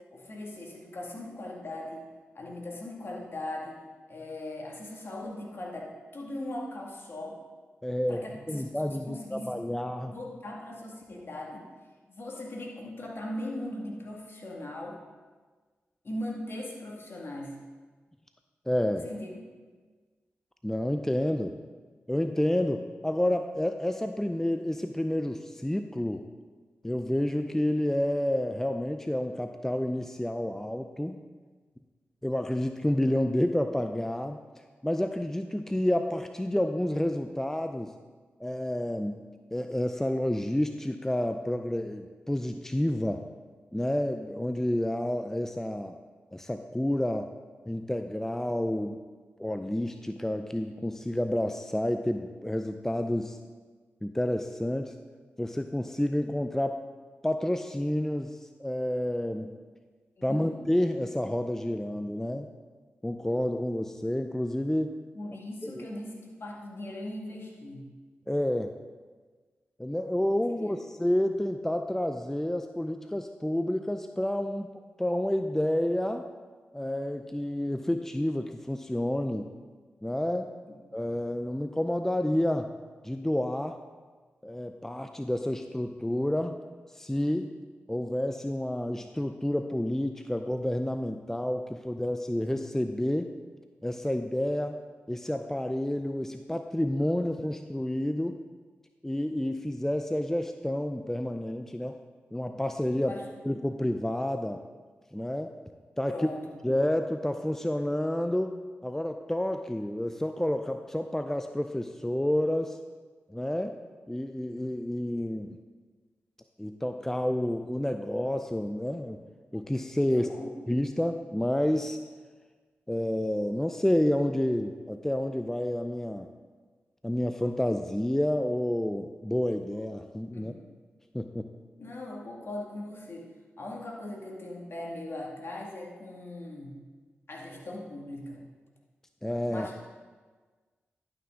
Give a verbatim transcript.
oferecesse educação de qualidade, alimentação de qualidade, é, acesso à saúde de qualidade, tudo em um local só, é, para que a oportunidade de trabalhar, voltar para a sociedade, você teria que contratar meio mundo de profissional e manter esses profissionais. É. Você entende? Não entendo. Eu entendo. Agora, essa primeir, esse primeiro ciclo, eu vejo que ele é realmente é um capital inicial alto. Eu acredito que um bilhão dê para pagar, mas acredito que a partir de alguns resultados, é, é, essa logística positiva, né, onde há essa, essa cura integral, holística, que consiga abraçar e ter resultados interessantes, você consiga encontrar patrocínios é, para manter essa roda girando, né? Concordo com você, inclusive... Por isso que eu disse que parte do dinheiro é investir. É. Ou você tentar trazer as políticas públicas para um, para uma ideia é, que, efetiva, que funcione, né? É, não me incomodaria de doar é, parte dessa estrutura se houvesse uma estrutura política, governamental que pudesse receber essa ideia, esse aparelho, esse patrimônio construído e, e fizesse a gestão permanente, né? Uma parceria público-privada, né? Tá aqui o projeto, está funcionando, agora toque, é só colocar, só pagar as professoras, né? E, e, e, e tocar o, o negócio, né? O que ser vista, mas é, não sei aonde, até onde vai a minha, a minha fantasia ou boa ideia, né? Não, eu concordo com você. A única coisa que eu tenho um pé meio atrás é com a gestão pública. É. Mas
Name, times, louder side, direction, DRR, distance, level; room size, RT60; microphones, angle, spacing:
voice 1, 0.1-2.0 2.4-3.8 4.1-7.4 8.1-9.8 10.1-11.6 12.2-15.0 16.0-17.6 19.0-19.3 60.2-60.5 65.1-67.8 70.6-70.7 103.1-103.2 106.1-106.8 120.1-120.5 130.3-130.6 131.8-133.3 133.6-136.8 137.3-138.4 139.4-139.9, left 1 dB, 55° left, -2 dB, 2.1 m, -39 dB
voice 2, 7.8-10.2 18.7-19.1 20.6-21.6 22.1-26.2 26.8-31.2 32.2-34.4 34.8-37.9 38.4-43.2 43.7-46.0 46.3-47.3 47.7-49.0 49.4-53.4 54.0-54.9 55.4-56.8 57.2-59.5 60.2-62.5 63.0-65.0 65.6-65.8 68.3-68.7 69.8-74.7 75.0-76.2 76.7-79.5 80.0-80.6 80.9-82.8 83.0-83.8 84.4-86.6 86.9-87.5 87.9-93.3 93.8-94.8 95.1-98.4 99.0-102.0 102.3-103.2 103.4-104.6 105.1-105.5 106.0-106.3 106.6-108.6 108.8-112.8 113.3-113.7 114.1-115.6 116.6-119.2 119.5-120.3 120.7-122.0 122.9-126.3 127.0-130.5 131.1-131.5 139.2-139.7, left 1 dB, 10° left, 7 dB, 0.5 m, -29 dB
11.5 x 5.9 x 3.7 m, 1.4 s
supercardioid pair, 40°, 5 cm